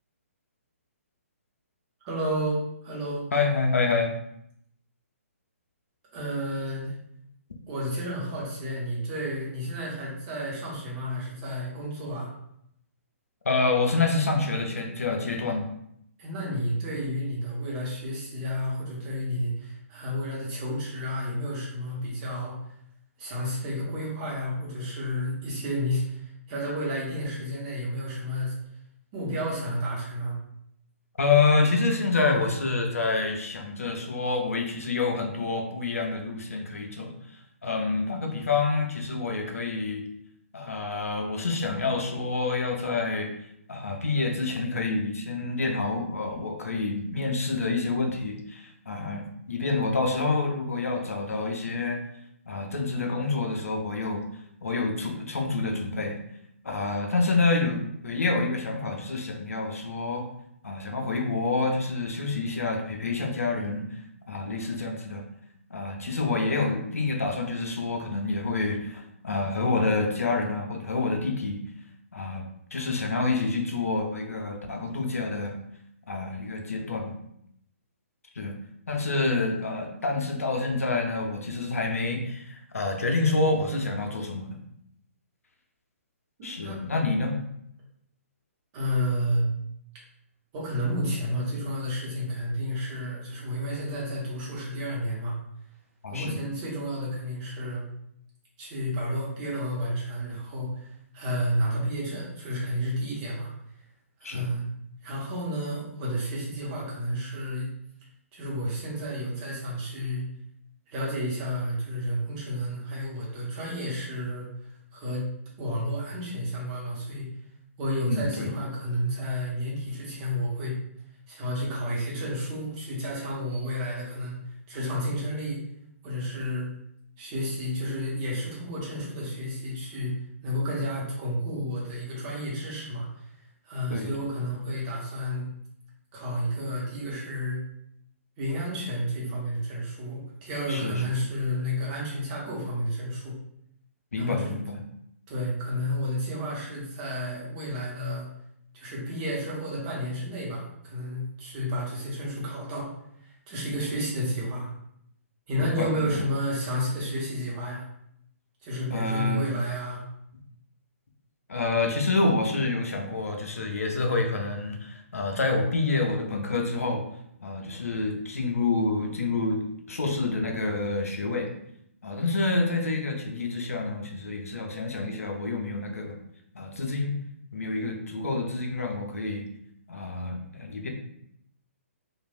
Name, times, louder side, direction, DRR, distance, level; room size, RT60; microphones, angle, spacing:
voice 1, 2.0-3.3 6.1-6.9 7.7-12.3 16.2-22.6 23.2-28.5 29.1-30.4 86.4-86.8 88.7-89.5 90.5-95.4 96.1-97.8 98.6-103.5 104.2-104.6 105.0-107.7 108.3-110.3 110.9-115.3 115.6-117.3 117.8-120.8 121.3-124.4 124.7-125.6 126.0-126.7 127.2-130.1 130.4-133.3 133.6-135.5 136.1-137.6 138.4-143.4 144.1-144.5 145.3-148.3 148.7-152.9 153.2-154.7 155.5-157.9 158.6-160.0, equal, 30° right, -5 dB, 1.1 m, -31 dB
voice 2, 3.3-4.1 13.4-15.7 31.2-37.1 37.6-40.1 40.5-43.3 43.7-52.0 52.5-54.2 54.6-56.2 56.6-60.3 60.6-63.9 64.3-65.2 65.7-71.6 72.1-75.6 76.1-77.1 78.4-78.6 78.9-84.6 86.4-87.4 96.0-96.4 104.2-104.4 118.0-118.5 133.9-134.1 140.7-141.1 144.1-144.8 155.6-156.2 158.9-159.4 161.5-167.0 167.4-169.6 169.9-171.5 172.0-176.2 176.5-177.2 177.5-179.5 179.9-180.9, left 3 dB, 75° left, 3 dB, 0.5 m, -27 dB
3.2 x 2.5 x 2.4 m, 0.74 s
figure-of-eight pair, 135°, 8 cm